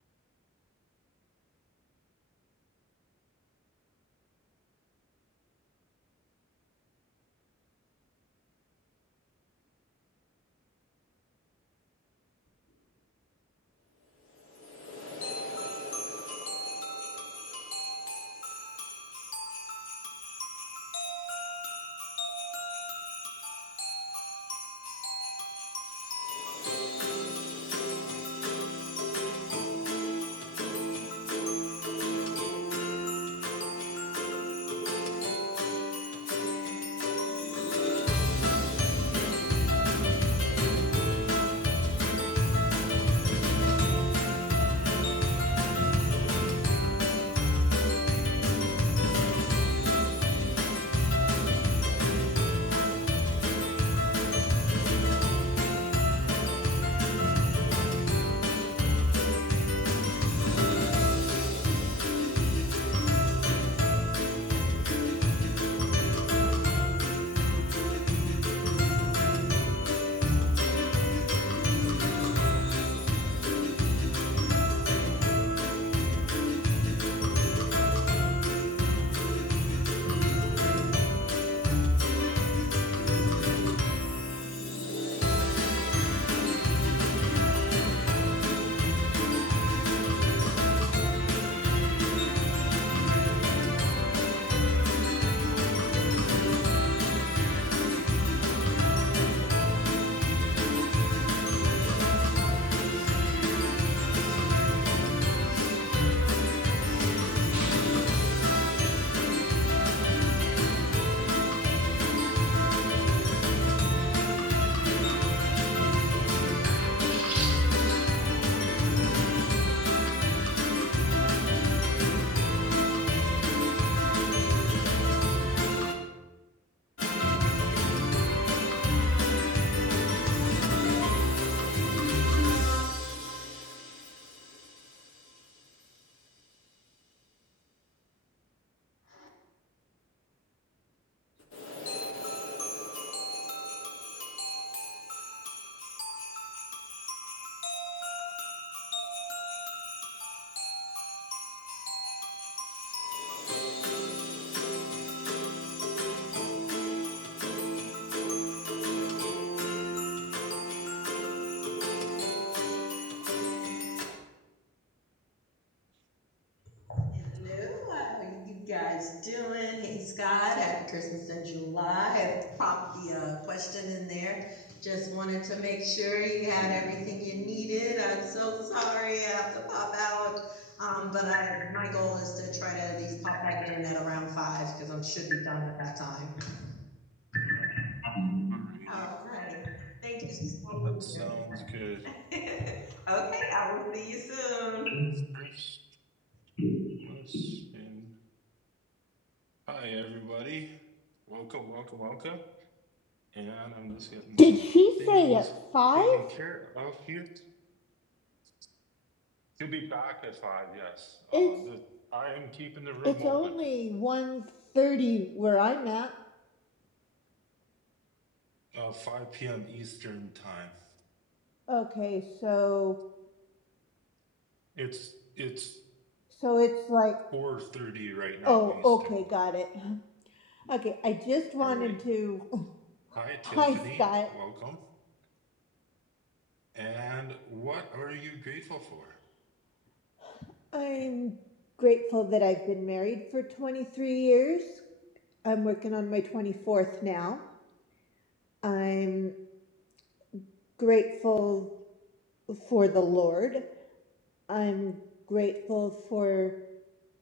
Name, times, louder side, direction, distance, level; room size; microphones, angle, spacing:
voice 1, 14.4-126.0 127.0-135.4 139.1-139.3 141.5-164.1 166.9-186.7 187.3-189.8 190.0-191.6 192.0-195.1 196.6-197.4, left 1 dB, 70° left, 3.7 m, -29 dB
sound 1, 100.3-118.0, right 2 dB, 10° right, 4.1 m, -44 dB
sound 2, 102.1-108.5, left 1 dB, 45° left, 4.7 m, -49 dB
voice 2, 188.5-189.1 190.8-192.1 195.3-195.8 197.0-198.1 199.7-200.8 201.3-202.4 203.3-204.6 205.0-205.5 205.9-207.4 209.6-211.8 212.1-213.5 218.7-220.8 224.7-225.8 227.3-228.9 231.6-232.0 233.1-234.0 234.3-234.8 236.7-239.2, right 4 dB, 65° right, 0.9 m, -39 dB
voice 3, 204.4-205.5 205.7-206.2 211.3-211.5 213.0-214.5 214.7-216.1 221.7-223.0 226.4-227.1 228.5-230.0 230.7-232.7 233.5-234.3 240.2-240.4 240.7-241.3 241.8-244.8 245.4-247.4 248.6-249.3 250.3-250.4 250.8-251.7 252.5-253.6 254.5-255.0 255.3-256.5, left 3 dB, 30° left, 0.4 m, -26 dB
19.0 x 9.9 x 4.5 m
head